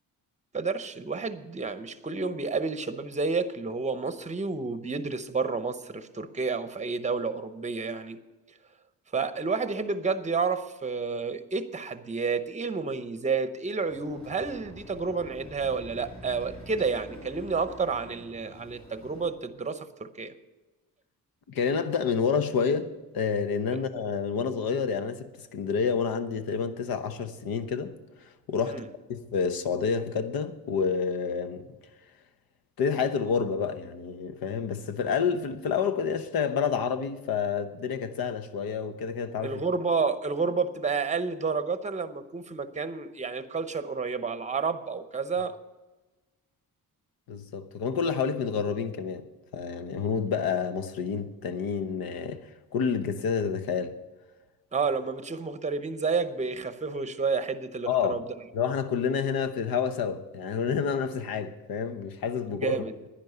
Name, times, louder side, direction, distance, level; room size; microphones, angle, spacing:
voice 1, 0.5-8.2 9.1-20.3 23.7-23.8 28.6-28.9 39.4-45.6 54.7-58.2 62.6-62.9, right 4 dB, 20° right, 0.7 m, -30 dB
Chatter / Car passing by / Motorcycle, 13.9-19.3, equal, 15° left, 3.5 m, -47 dB
voice 2, 21.5-27.9 28.5-28.8 29.1-31.7 32.8-39.6 47.3-49.3 49.5-54.0 57.9-58.2 58.5-62.8, left 6 dB, 85° left, 1.0 m, -29 dB
10.5 x 10.0 x 6.7 m
cardioid pair, 135°, 35 cm